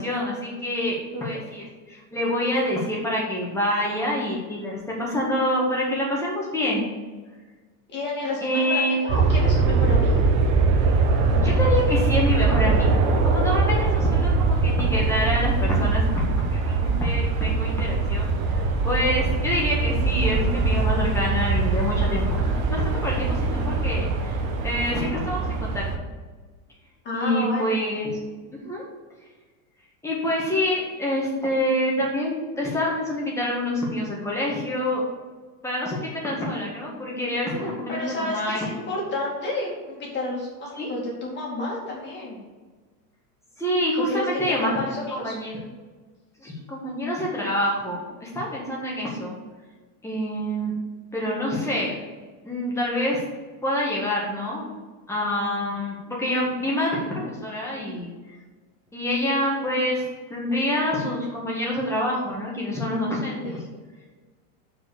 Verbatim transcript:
situación. Así que tú decías, le voy a decir para que vaya y, y la esté pasando, para que la pasemos bien. ¿Y Daniela es su mejor Eh, amiga o quién es su mejor amigo? yo diría que sí es mi mejor amigo. Como normalmente eso suelo como que etiquetar a las personas con las que realmente tengo interacción, pues yo diría que sí, es mi amiga más cercana y de mucho tiempo. No solo por el tiempo, sino porque eh, siempre estamos en contacto. Ah, Y vale. pues, ujú. Y pues sí, este, también estaba pensando invitar a algunos amigos del colegio para no sentirme tan sola, ¿no? Porque a veces los Pero cumpleaños de sabes que mamá es y... importante invitar a los amigos de ¿Sí? tu mamá también. Sí, Porque los de justamente mi mamá llamarle a sus somos, compañeros, sus compañeros de trabajo. Estaba pensando en eso. Eh, pero no sé, mm, tal vez pueda llegar, ¿no? Ah, porque yo, mi madre es profesora y, y ella pues tendría sus compañeros de trabajo, ¿no? Quienes son los docentes.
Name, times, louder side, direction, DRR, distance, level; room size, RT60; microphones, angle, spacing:
voice 1, 0.0-6.8 8.4-9.0 11.3-26.1 27.1-28.1 28.5-28.8 30.0-35.0 35.6-38.9 40.8-40.9 43.6-44.7 45.1-45.6 46.4-49.4 50.0-50.7 51.1-52.0 52.4-53.2 53.6-54.6 55.1-58.1 58.9-60.0 60.3-63.6, left 1 dB, 5° left, -4 dB, 1.8 m, -27 dB
voice 2, 1.1-1.4 7.9-10.2 13.7-13.8 27.0-27.9 37.9-42.4 44.1-45.4 63.4-63.7, left 2 dB, 25° left, -3 dB, 2.4 m, -31 dB
sound 1, 9.1-26.0, right 3 dB, 40° right, 0.9 m, -22 dB
6.0 x 4.8 x 6.5 m, 1.3 s
supercardioid pair, 150°, 45 cm